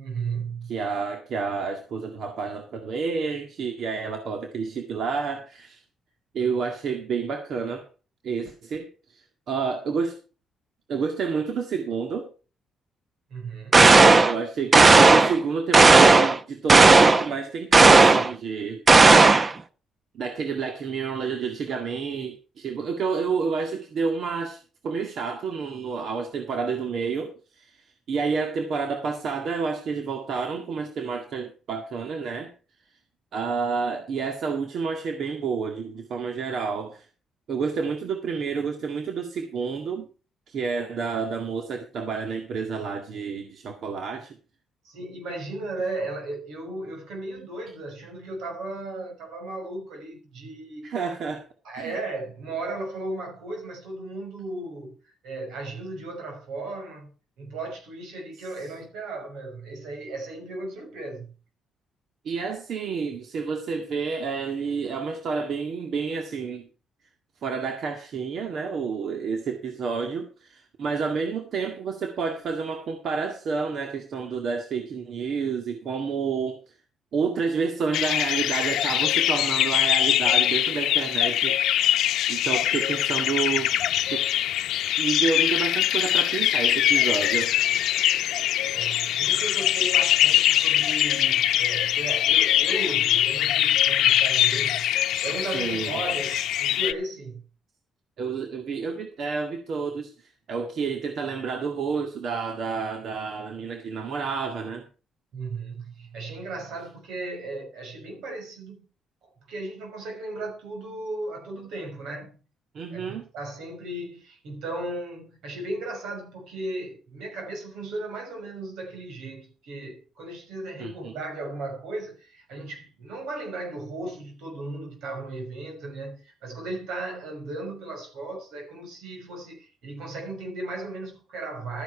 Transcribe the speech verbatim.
Uhum. que a, que a esposa do rapaz ela fica doente, e aí ela coloca aquele chip lá. Eu achei bem bacana esse. Ah, eu, gos- eu gostei muito do segundo. Uhum. Eu achei que o segundo tem de todos os que mais tem cara de daquele Black Mirror lá de antigamente. Eu, eu, eu, eu acho que deu uma. Ficou meio chato no, no, as temporadas do meio. E aí a temporada passada eu acho que eles voltaram com umas temáticas bacanas, né? Ah, e essa última eu achei bem boa, de, de forma geral. Eu gostei muito do primeiro, eu gostei muito do segundo, que é da, da moça que trabalha na empresa lá de, de chocolate. Sim, imagina, né? ela- eu, eu fiquei meio doido, achando que eu tava, tava maluco ali de. É, uma hora ela falou uma coisa, mas todo mundo é, agindo de outra forma. Um plot twist ali que eu, eu não esperava mesmo. Esse aí, essa aí me pegou de surpresa. E assim, se você vê, ele é uma história bem, bem assim, fora da caixinha, né? O, esse episódio. Mas ao mesmo tempo você pode fazer uma comparação, né? A questão do, das fake news e como outras versões da realidade acabam se tornando a realidade dentro da internet. Então eu fiquei pensando. Me deu, me deu bastante coisa pra pensar esse episódio. Um que eu gostei bastante sobre. É, foi a Eu- Eulogy, eu não sei como pronunciar em inglês. É uma das Sim. memórias. Você viu esse? Eu, eu vi, eu vi, é, eu vi todos. É o que ele tenta lembrar do rosto da, da, da menina que ele namorava, né? Uhum. Achei engraçado porque é, achei bem parecido, porque a gente não consegue lembrar tudo a todo tempo, né? A gente Uhum. tá sempre. Então, achei bem engraçado, porque minha cabeça funciona mais ou menos daquele jeito. Porque quando a gente tenta Uhum. recordar de alguma coisa, a gente não vai lembrar do rosto de todo mundo que estava no evento, né? Mas quando ele está andando pelas fotos, é como se fosse. Ele consegue entender mais ou menos qual que era a vibe.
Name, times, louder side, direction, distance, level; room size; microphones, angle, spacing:
voice 1, 0.0-0.8 13.3-14.0 44.8-51.0 51.6-57.1 57.4-61.3 88.7-97.4 105.3-108.9 109.2-112.4 112.9-131.8, right 2 dB, 85° right, 6.2 m, -36 dB
voice 2, 0.7-5.8 6.3-7.9 8.2-10.2 10.9-12.3 13.8-19.2 20.1-32.5 33.3-37.1 37.5-40.1 40.5-44.4 50.8-51.5 51.8-52.0 58.4-58.5 62.3-66.7 67.4-76.7 77.1-82.0 82.3-83.7 84.1-84.3 85.0-87.7 95.5-96.0 98.2-104.9 112.7-113.2 120.8-121.1, right 5 dB, 65° right, 1.9 m, -29 dB
sound 1, 13.7-14.3 14.7-15.4 15.7-16.4 16.7-17.2 17.7-18.3 18.9-19.5, right 3 dB, 30° right, 1.0 m, -13 dB
sound 2, 77.9-96.9, left 12 dB, 85° left, 0.8 m, -23 dB
13.0 x 9.6 x 4.7 m
cardioid pair, 90°, 0 cm